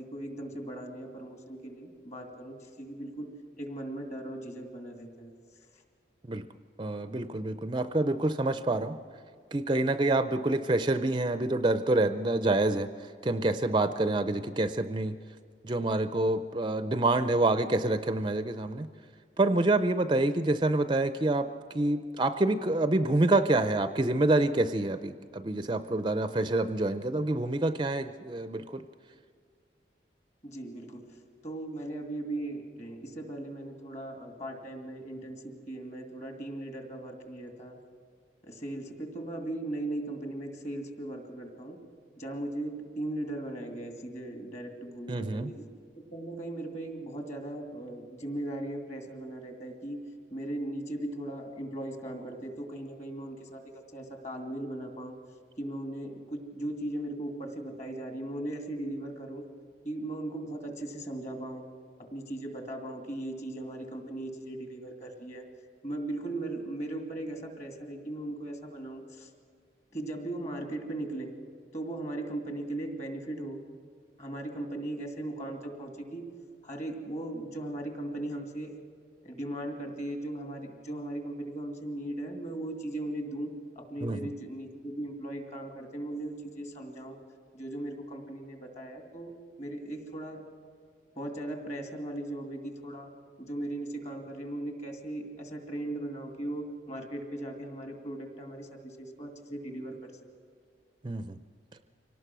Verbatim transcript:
को एकदम से बढ़ाने या प्रमोशन के लिए बात करूँ, जिससे कि बिल्कुल एक मन में डर और झिझक बना रहता है। बिल्कुल अ, बिल्कुल, बिल्कुल। मैं आपका बिल्कुल समझ पा रहा हूँ कि कहीं न कहीं आप बिल्कुल एक फ्रेशर भी हैं, अभी तो डर तो रहना जायज़ है कि हम कैसे बात करें आगे जाके, कैसे अपनी जो हमारे को अ, डिमांड है वो आगे कैसे रखें अपने मैनेजर के सामने। पर मुझे आप ये बताइए कि जैसे आपने बताया कि आपकी आपकी अभी क अभी भूमिका क्या है? आपकी ज़िम्मेदारी कैसी है अभी? अभी जैसे आप बता रहे हैं आप फ्रेशर आपने जॉइन किया, तो आपकी भूमिका क्या है अ, बिल्कुल? जी, बिल्कुल। तो मैंने अभी-अभी ए इससे पहले मैंने थोड़ा अ, पार्ट टाइम में इंटर्नशिप की है, मैं थोड़ा टीम लीडर का वर्क लिया था सेल्स पे। तो मैं अभी नई-नई कंपनी में एक सेल्स पे वर्क करता हूँ, जहाँ मुझे एक टीम लीडर बनाया गया है, सीधे डायरेक्ट हुँ, भूमिका है मेरी। हुँ। तो कहीं न कहीं मेरे पे एक बहुत ज़्यादा अ, ज़िम्मेदारी या प्रेशर बना रहता है कि मेरे नीचे भी थोड़ा एम्प्लॉइज़ काम करते हैं, तो कहीं न कहीं मैं उनके साथ एक अच्छा ऐसा तालमेल बना पाऊँ कि मैं उन्हें कुछ जो चीज़ें मेरे को ऊपर से बताई जा रही हैं, मैं उन्हें ऐसे डिलीवर करूँ कि मैं उनको बहुत अच्छे से समझा पाऊँ, अपनी चीज़ें बता पाऊँ कि ये चीज़ हमारी कंपनी ये चीज़ें डिलीवर कर रही है। मैं बिल्कुल मेरे मेरे ऊपर एक ऐसा प्रेशर है कि मैं उनको ऐसा बनाऊँ कि जब भी वो मार्केट पे निकलें, तो वो हमारी कंपनी के लिए एक बेनिफिट हो। हमारी कंपनी एक ऐसे मुकाम तक पहुँचे कि हर एक वो जो हमारी कंपनी हमसे डिमांड करती है, जो हमारी जो हमारी कंपनी को हमसे नीड है, मैं वो चीज़ें उन्हें दूँ। अपने हुँ, मेरे जो हुँ। नीचे जो भी एम्प्लॉयी काम करते हैं, मैं उन्हें वो चीज़ें समझाऊँ, जो-जो मेरे को कंपनी ने बताया है। तो मेरे एक थोड़ा बहुत ज़्यादा प्रेशर वाली जॉब है कि थोड़ा जो मेरे नीचे काम कर रहे हैं, मैं उन्हें कैसे ऐसा ट्रेंड बनाऊँ कि वो मार्केट पे जाके हमारे प्रोडक्ट, हमारी सर्विसेज़ को अच्छे से डिलीवर कर सकें। हुँ, हुँ।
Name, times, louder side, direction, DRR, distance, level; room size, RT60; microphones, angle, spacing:
voice 1, 0.0-3.3 3.6-5.3 30.4-37.8 38.4-41.8 42.2-45.7 46.1-50.0 50.3-55.2 55.6-59.4 59.8-61.7 62.0-65.4 65.8-69.3 69.9-71.4 71.7-73.6 74.2-76.3 76.6-78.8 79.2-87.2 87.5-90.4 91.2-93.1 93.4-100.2, right 1 dB, 40° left, 4 dB, 2.6 m, -38 dB
voice 2, 6.8-9.0 9.5-15.2 15.6-18.9 19.4-21.5 21.7-28.8 45.1-45.5 84.0-84.3 101.0-101.4, right 2 dB, 25° right, 11 dB, 0.5 m, -27 dB
24.5 x 18.0 x 6.1 m, 2.2 s
head